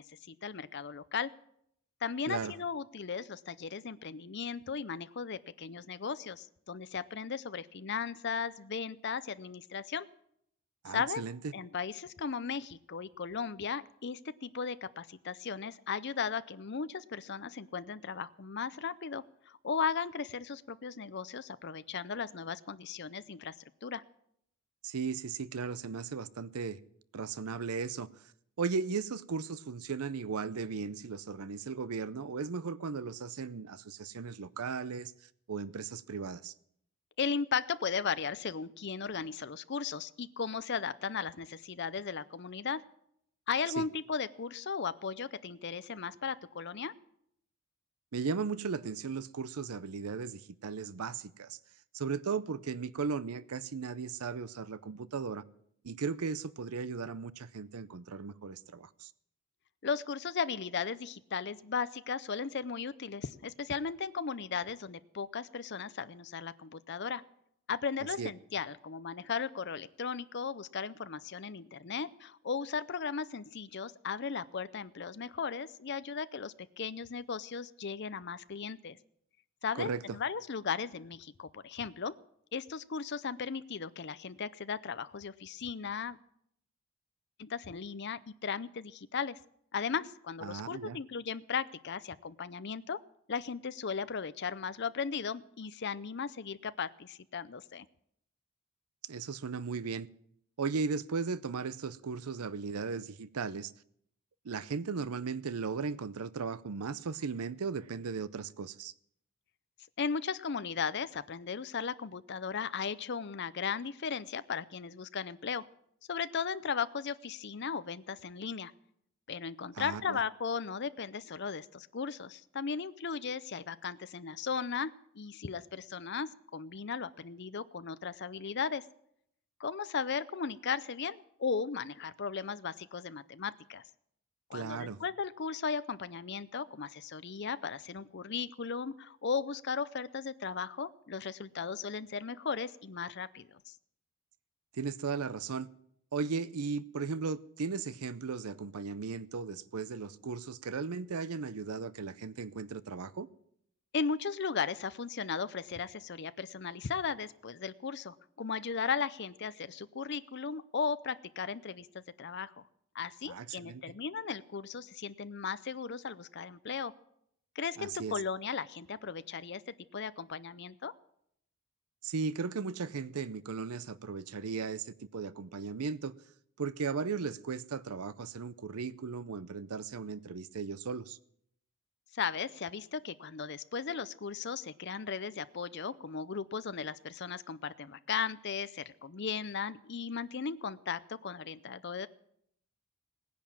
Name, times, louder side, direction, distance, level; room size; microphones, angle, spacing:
voice 1, 0.0-1.3 2.0-10.1 10.9-11.2 11.5-23.5 23.8-24.0 37.2-42.8 43.5-46.9 59.8-67.2 67.7-79.0 79.6-82.1 82.5-86.2 87.4-89.4 89.7-93.0 93.3-97.9 110.0-115.7 116.1-118.7 119.3-128.8 129.6-133.8 134.5-143.7 153.9-162.6 162.9-166.9 167.6-170.9 182.1-192.1, left 6 dB, 50° left, 0.6 m, -36 dB
voice 2, 10.8-11.4 24.8-26.8 27.1-28.1 28.6-35.1 35.5-36.5 43.8-43.9 48.1-51.6 51.9-55.4 55.8-59.1 68.2-68.3 79.8-80.0 90.4-91.0 99.1-100.1 100.6-103.7 104.4-108.9 119.8-120.2 134.5-135.0 144.7-145.7 146.1-153.3 163.3-163.8 167.8-168.1 172.0-176.1 176.6-181.2, right 5 dB, 90° right, 0.6 m, -36 dB
18.0 x 10.5 x 7.3 m
head